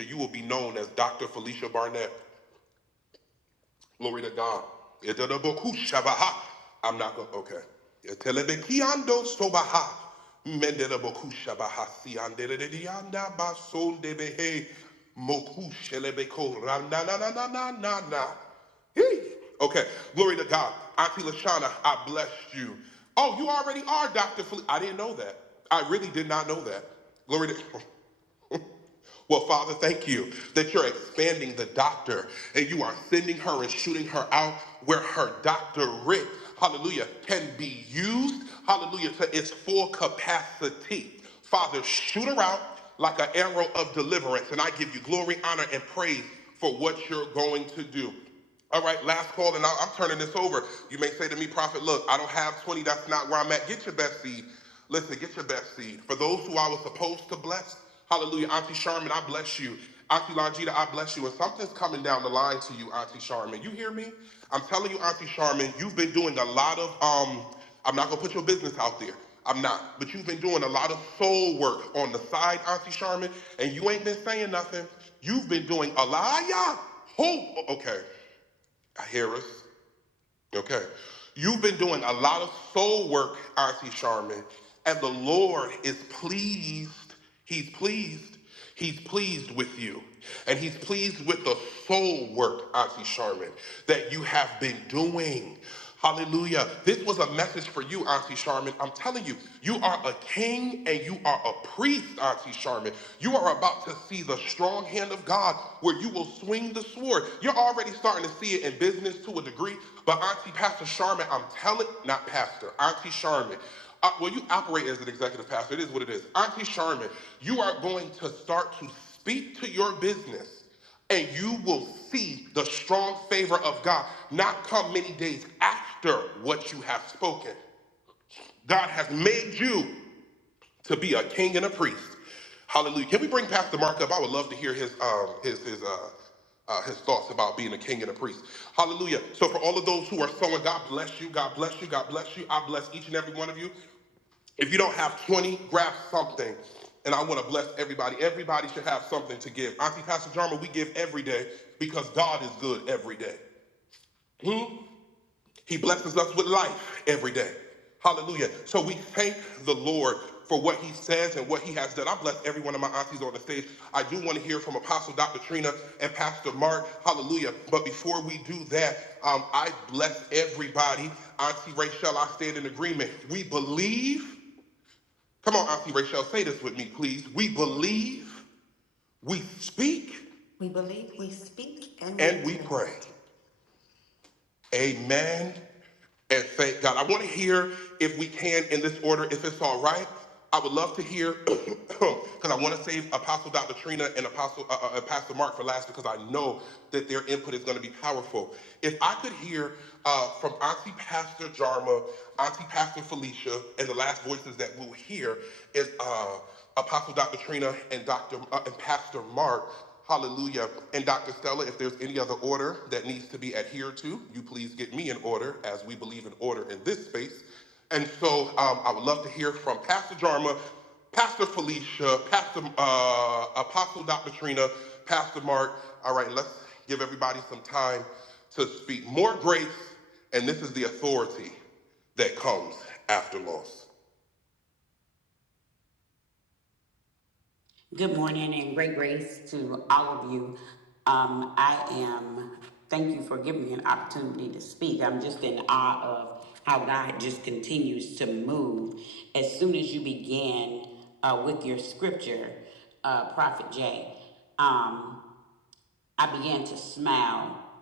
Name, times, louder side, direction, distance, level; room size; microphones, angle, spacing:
voice 1, 0.0-2.1 4.0-4.6 5.0-6.3 6.8-7.6 8.1-9.9 10.5-14.6 15.2-18.3 19.0-19.2 19.6-20.7 21.0-22.7 23.2-25.3 25.7-26.8 27.3-27.6 28.5-28.6 29.3-34.5 34.9-36.2 36.6-41.0 41.5-42.6 43.0-46.2 46.6-48.1 48.7-50.6 50.9-54.4 54.9-57.6 58.1-59.8 60.1-64.1 64.5-67.4 67.8-69.1 69.5-73.3 73.6-74.9 75.2-76.8 77.2-78.0 79.0-79.4 80.5-80.9 81.4-82.5 82.7-83.3 83.6-84.4 84.9-86.9 87.5-88.2 88.8-99.4 99.6-102.9 103.2-105.5 105.8-109.8 110.1-113.6 114.0-117.1 117.4-118.7 119.3-120.4 121.1-121.8 122.1-124.0 124.3-127.5 128.7-129.9 130.9-131.9 132.3-132.4 132.7-136.1 136.7-143.7 144.6-146.5 147.0-151.5 151.8-153.4 154.4-154.7 155.7-157.5 158.0-160.2 160.5-163.6 163.9-165.7 166.0-168.9 169.2-171.1 171.4-174.2 175.5-178.2 179.2-180.2 182.2-183.0 184.7-185.5 186.3-187.7 188.0-190.1 190.5-196.6 196.9-198.5 198.8-199.7 200.0-202.0 202.4-205.4 205.7-206.4 206.8-209.6 210.1-217.3 217.9-220.6 221.1-224.7 225.1-225.7 226.0-226.5 226.9-228.0 228.6-229.7 230.3-231.5 232.2-233.6, left 1 dB, 5° left, 0.3 m, -28 dB
voice 2, 180.6-182.7, left 5 dB, 70° left, 0.6 m, -36 dB
voice 3, 237.9-240.7 241.1-250.9 251.2-254.0 254.6-255.2 256.2-257.5, right 3 dB, 70° right, 0.7 m, -28 dB
8.9 x 4.8 x 6.8 m
head